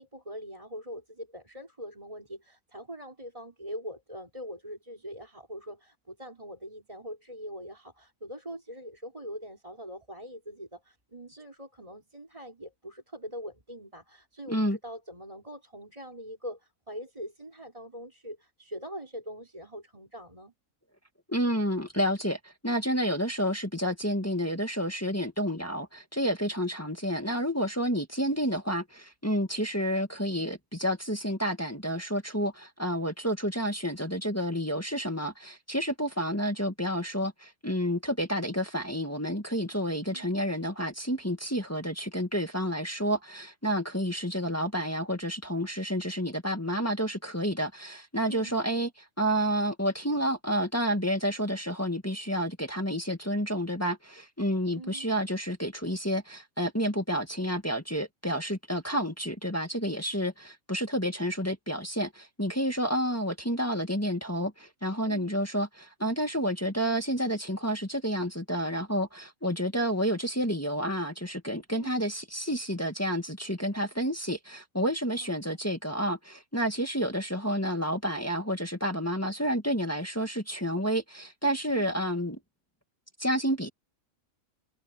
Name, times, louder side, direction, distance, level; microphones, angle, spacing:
voice 1, 0.0-20.5 40.1-40.3 48.3-48.6 54.7-55.1 65.1-65.4 71.7-71.9 75.2-75.6 81.7-81.9, equal, 25° right, 5.0 m, -42 dB
voice 2, 14.5-14.8 21.3-48.9 49.2-82.4 83.2-83.7, equal, 10° left, 1.9 m, -30 dB
omnidirectional pair, 1.5 m